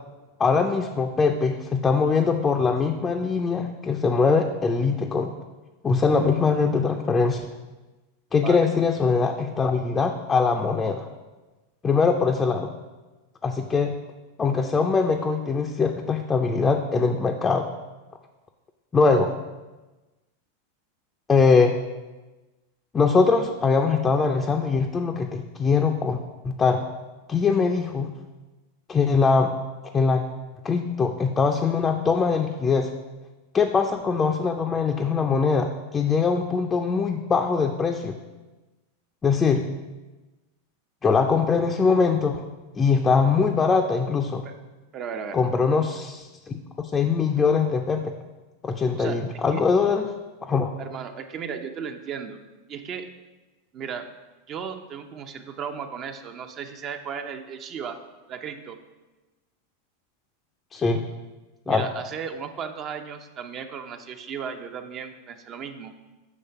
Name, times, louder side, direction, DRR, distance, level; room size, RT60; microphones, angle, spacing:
voice 1, 0.4-5.3 5.8-7.5 8.3-11.1 11.8-12.7 13.4-13.9 14.4-17.7 18.9-19.3 21.3-21.7 22.9-26.2 26.4-26.8 27.3-28.1 28.9-29.6 29.9-30.2 30.6-32.9 33.5-38.1 39.2-39.7 41.0-42.4 42.8-44.5 45.3-46.6 46.9-48.1 48.6-50.0 50.4-50.7 60.7-61.0 61.7-61.9, left 5 dB, 20° left, 3 dB, 0.4 m, -22 dB
voice 2, 44.9-45.4 48.9-49.2 49.5-49.6 50.8-52.4 52.7-53.1 53.7-54.1 54.5-58.0 58.3-58.8 61.7-65.9, right 7 dB, 35° right, 7 dB, 0.6 m, -35 dB
7.2 x 3.2 x 5.6 m, 1.2 s
hypercardioid pair, 115°, 0 cm